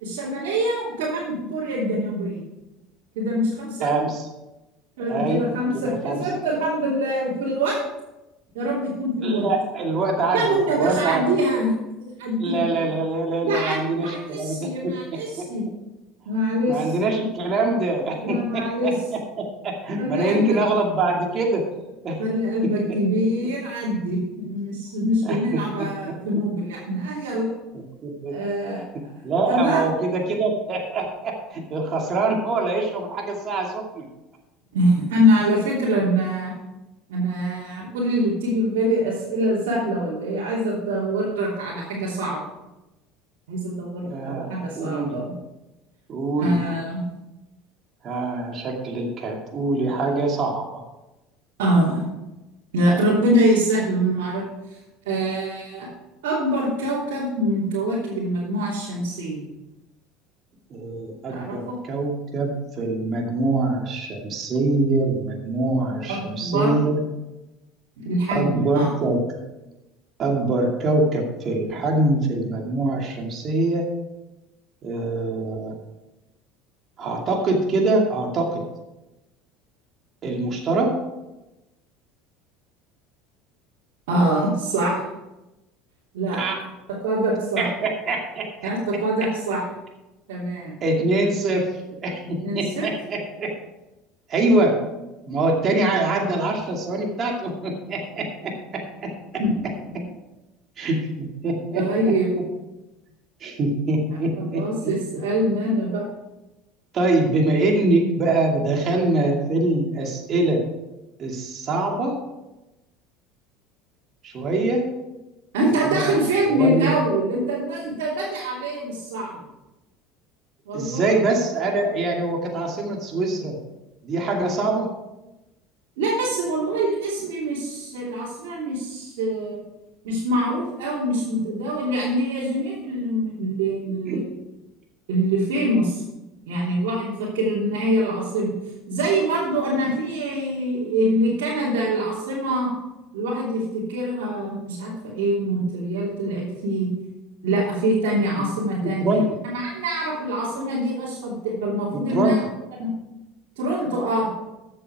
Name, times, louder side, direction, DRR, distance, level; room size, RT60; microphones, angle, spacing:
voice 1, 0.0-2.4 3.1-3.9 5.0-7.8 8.5-9.4 10.3-11.7 12.0-12.8 13.4-15.6 16.2-17.3 18.2-18.9 20.0-20.6 22.2-27.5 28.3-28.8 29.5-29.8 34.7-36.5 37.1-42.4 43.5-45.3 46.4-47.0 51.6-52.1 52.7-54.4 55.0-55.9 56.2-59.4 61.3-61.8 66.1-66.8 68.0-68.9 84.1-85.0 86.1-86.4 86.9-87.7 88.6-89.6 90.3-90.7 92.4-92.9 99.4-99.5 99.9-100.0 101.7-102.3 104.4-106.1 115.5-119.4 120.6-121.1 126.0-129.6 130.0-134.3 135.1-136.0 136.5-138.5 138.9-142.7 143.1-146.9 147.4-149.2 149.4-152.4 152.8-152.9 153.6-154.3, right 1 dB, 80° right, -7 dB, 3.1 m, -24 dB
voice 2, 3.8-4.3 5.0-5.4 5.7-6.2 9.2-11.2 12.4-15.0 15.4-15.5 16.7-18.9 19.4-21.7 22.0-22.2 25.2-25.9 27.7-28.4 28.9-34.1 44.1-45.2 46.1-46.6 48.0-50.8 60.7-67.0 68.3-69.2 70.2-73.9 74.8-75.7 77.0-78.6 80.2-81.0 86.4-86.6 87.6-88.7 89.2-89.3 90.8-91.7 92.0-93.5 94.3-94.8 95.2-99.1 99.9-100.0 100.8-102.1 103.4-104.9 106.9-110.6 111.2-112.1 114.2-114.8 115.8-116.9 120.7-123.5 124.0-124.9 134.1-134.2 148.4-148.5 148.8-149.3 151.9-152.4, right 2 dB, 40° right, 0 dB, 2.4 m, -24 dB
13.0 x 7.8 x 4.8 m, 1.0 s
supercardioid pair, 105°, 0 cm